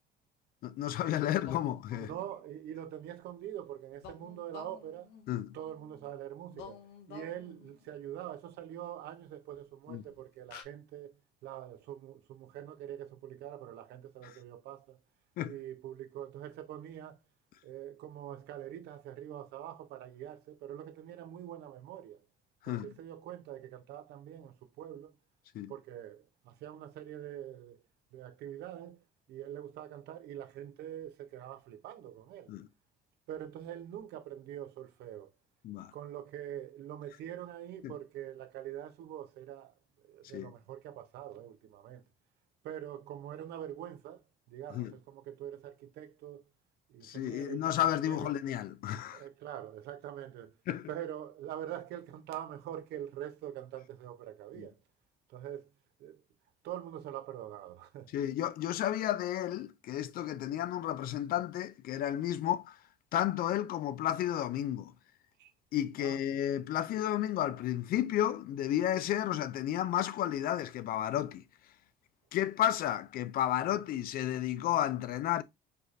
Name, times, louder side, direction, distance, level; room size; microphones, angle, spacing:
voice 1, 0.6-2.1 5.3-5.6 9.9-10.0 14.2-14.3 15.4-15.5 22.6-22.9 25.5-25.7 32.5-32.7 35.6-35.9 37.8-37.9 40.3-40.5 44.7-44.9 47.0-49.2 50.7-50.9 54.6-54.7 58.1-62.8 63.1-64.9 65.7-71.4 72.3-75.4, left 12 dB, 60° left, 0.4 m, -32 dB
sound 1, 1.4-2.6 4.0-6.1 6.5-8.0 9.5-9.6 10.0-10.2 10.5-10.6, left 7 dB, 85° left, 0.8 m, -51 dB
voice 2, 2.0-5.1 5.5-6.8 7.1-11.2 11.4-15.0 15.5-17.2 17.6-22.2 22.7-25.1 25.7-27.8 28.1-32.5 33.3-35.3 35.9-39.7 40.0-42.0 42.6-46.4 46.9-47.7 48.1-48.3 49.1-50.6 50.9-54.8 55.3-55.7 56.0-56.2 56.6-58.1 65.4-65.5 66.0-66.4, right 11 dB, 80° right, 0.7 m, -44 dB
4.6 x 2.4 x 2.5 m
cardioid pair, 110°, 17 cm